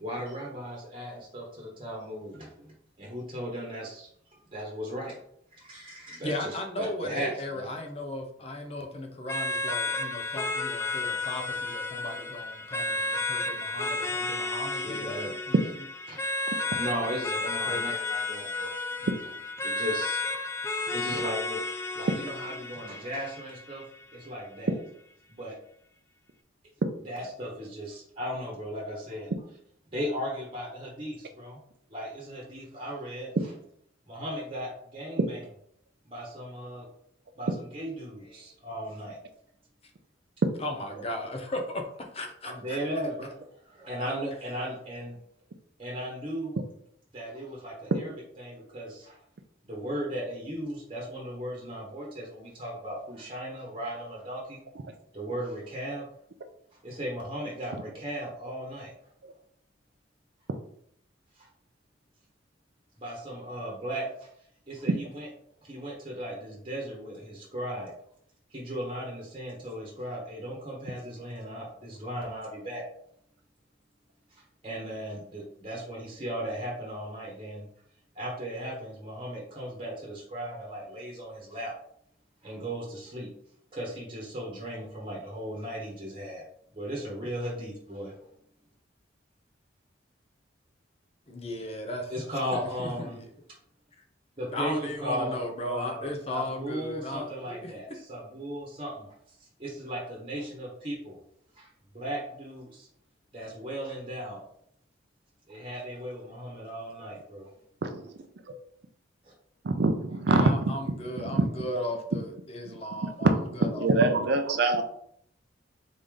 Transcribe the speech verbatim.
Why the rabbis add stuff to the Talmud, and who told them that's that's what's right? That's yeah, just, I, I know what that era. I ain't know if I ain't know if in the Quran it's like you know something you know there's a prophecy that somebody gonna come and interpret Muhammad or something. Muhammad did that. No, it's uh, nothing like that. It just it's just like like you know how you going to Jasher and stuff. It's like that, but that stuff is just I don't know, bro. Like I said. They argue about the hadiths, bro. Like, it's a hadith I read. Muhammad got gangbanged by some uh by some gay dudes all night. Oh my God, bro. I'm dead ass, bro. And I and I and and I knew that it was like an Arabic thing because the word that they use, that's one of the words in our vortex when we talk about Hushaina, riding on a donkey, the word rekab. They say Muhammad got rekab all night. By some uh, black, it said he went he went to like this desert with his scribe. He drew a line in the sand, told his scribe, "Hey, don't come past this land, I'll, this line, I'll be back." And then the, that's when he see all that happen all night. Then after it happens, Muhammad comes back to the scribe and like lays on his lap and goes to sleep because he just so drained from like the whole night he just had. Boy, this is a real hadith, boy. Yeah, that's it's called um the I don't even want to know, bro. It's all good. Something like that. Sabul something. It's like a nation of people, black dudes that's well endowed. They had their way with Muhammad all night, bro. I'm good. I'm good off the Islam. I'm good off yeah, that does sound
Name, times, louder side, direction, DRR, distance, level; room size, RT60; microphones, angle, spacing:
voice 1, 0.0-4.1 4.5-5.2 5.5-7.7 14.8-15.3 16.1-16.2 16.7-18.7 19.0-19.1 19.6-20.2 20.9-21.6 21.9-23.8 24.1-24.7 25.3-25.6 27.0-29.3 29.9-31.6 31.9-33.5 34.1-35.4 36.0-36.9 37.4-39.2 40.9-41.0 42.4-43.3 43.6-45.2 45.8-46.5 47.1-49.2 49.7-54.6 55.1-56.1 56.8-58.9 61.4-61.5 63.0-64.3 64.7-65.3 65.6-67.9 68.5-72.8 74.3-77.6 78.1-81.7 82.4-83.3 83.7-86.4 86.7-88.1 92.1-93.2 94.4-95.3 95.6-99.2 99.6-101.2 101.5-101.7 101.9-102.9 103.3-104.4 105.5-107.5 109.2-109.3, equal, 30° right, -3 dB, 1.2 m, -36 dB
voice 2, 6.2-15.6 17.1-17.9 40.6-42.8 91.3-92.1 92.5-93.3 94.5-97.7 110.1-114.3, left 1 dB, 30° left, 3 dB, 0.7 m, -36 dB
sound 1, 9.3-24.3, left 2 dB, 15° left, 0.3 m, -32 dB
voice 3, 109.6-110.5 111.3-111.8 113.2-113.4 113.8-114.8, right 3 dB, 55° right, 6 dB, 0.5 m, -24 dB
3.9 x 3.3 x 3.7 m, 0.67 s
head